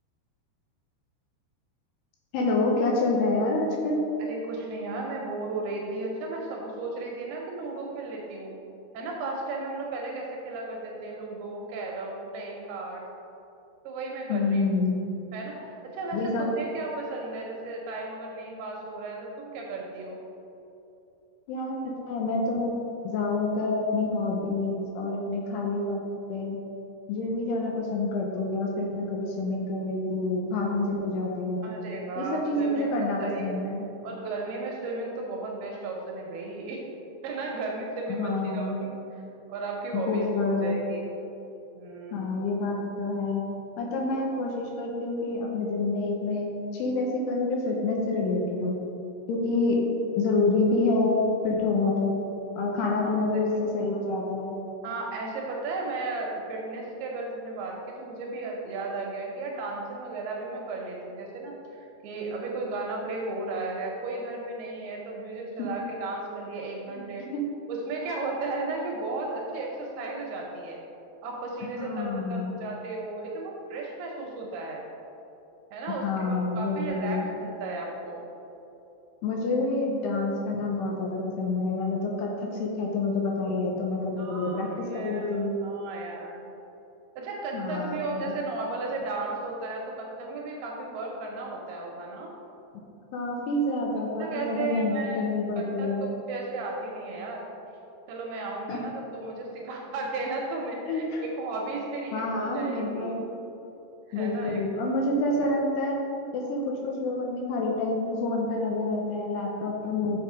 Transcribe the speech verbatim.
Hello, क्या चल रहा है यार आजकल। अरे कुछ नहीं यार, मैं बोर हो रही थी। अच्छा, मैं सो, सोच रही थी ना कि लूडो खेल लेती हूँ। है ना, पास टाइम में हम लोग पहले कैसे खेला करते थे, लूडो, कैरम, प्लेइंग कार्ड। तो वही मैं कर रही हूँ। हम्म। है ना। अच्छा, ये वैसे सब। तुम्हें क्या पसंद है? जैसे टाइम अगर नहीं पास हो रहा है तो तुम क्या करती हो? यार पता है, मैं तो ज्यादातर अपनी हॉबीज और अपने खाली वक्त पे जिम ही जाना पसंद करती हूँ, या फिर मैं कभी स्विमिंग कर लेती हूँ, बाहर मुझे मिल जाती हूँ। अरे ये सब हाँ, चीजें मुझे स्विमिंग तो करना सही है। पसंद है। और गर्मी में स्विमिंग तो बहुत बेस्ट ऑप्शन है भाई। है ना, गर्मी से भी बची हाँ, रहोगी और आपकी हॉबीज भी हो बिल्कुल। जाएगी। हम्म। हाँ, ये बात तो है। मतलब मैं कोशिश करती हूँ कि अपने दिन में एक मैं चीज ऐसी करूँ जो फिटनेस से रिलेटेड हो, क्योंकि जरूरी भी है फिट होना तो, और खाना हाँ पीना भी सही। उससे सही हो जाता है। हाँ, ऐसे पता है, मैं फिटनेस की अगर तुमने बात की तो मुझे भी या, याद आ गया कि यार डांसिंग वगैरह भी मैं कर लेती हूँ। जैसे ना कि अभी कोई गाना प्ले हो रहा है, कोई घर में नहीं है, तो म्यूजिक चला के डांस कर लिया एक घंटे। उसमें क्या होता है ना कि बहुत अच्छी एक्सरसाइज हो जाती है। आप पसीने से तरोतार हाँ, हो जाते हो, एकदम बहुत फ्रेश महसूस होता है। है ना, उसके बाद हाँ, ये काफी तो है। रिलैक्स मिलता है आपको। मुझे भी डांस करना बहुत ज्यादा पसंद है। मैंने तो कथक सीखा है, तुम्हें तो पता ही है, तो मैं कभी कभी वो हाँ प्रैक्टिस कर लेती यार, हूँ। हाँ यार। अच्छा, कथक में और हाँ, जैसे नॉर्मल ऐसे डांस होता है तो कथक में भी काफी वर्क करना होता होगा ना। काफी ज्यादा कथक काफी ज्यादा ऐसे मेहनत मैं करनी पड़ती कथक है। तो मुझे ऐसे आती नहीं है यार। चलो, मैं आऊंगी ना तो तुम मुझे सिखा देना, तो मैं एक हॉबीज मेरी ये बन हाँ, जाएगी। बिल्कुल। है ना, बिल्कुल, एक। बिल्कुल। और मुझे तो ऐसा लगता है जैसे कुछ कुछ लोग अपने खाली टाइम में फोन पे लगे रहते हैं, लैपटॉप पे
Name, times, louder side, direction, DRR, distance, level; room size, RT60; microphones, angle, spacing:
voice 1, 2.3-4.0 14.3-15.0 16.1-16.5 21.5-21.8 22.1-22.7 23.0-26.0 26.3-26.6 27.1-31.7 32.2-33.9 38.1-38.8 39.9-40.8 42.1-43.4 43.8-46.5 46.7-48.8 49.3-49.8 50.2-52.2 52.6-54.6 65.6-65.7 66.9-67.0 67.3-67.4 71.8-72.6 76.0-77.3 79.2-84.7 84.9-85.6 87.5-88.3 93.1-96.1 98.7-98.8 100.9-101.2 102.1-103.3 104.1-106.0 106.3-110.2, left 2 dB, 80° left, -1 dB, 2.6 m, -27 dB
voice 2, 4.2-8.6 8.9-13.0 13.8-14.7 15.3-20.2 31.6-33.5 34.0-36.8 37.2-38.9 39.5-40.3 40.6-41.0 41.8-42.3 52.8-53.4 53.8-53.9 54.8-67.2 67.7-70.8 71.2-74.8 75.7-78.2 84.2-86.4 87.2-92.3 94.2-95.3 95.6-97.4 98.1-103.1 104.2-104.6, right 3 dB, 75° right, -1 dB, 2.5 m, -35 dB
6.4 x 5.9 x 4.9 m, 2.9 s
omnidirectional pair, 5.1 m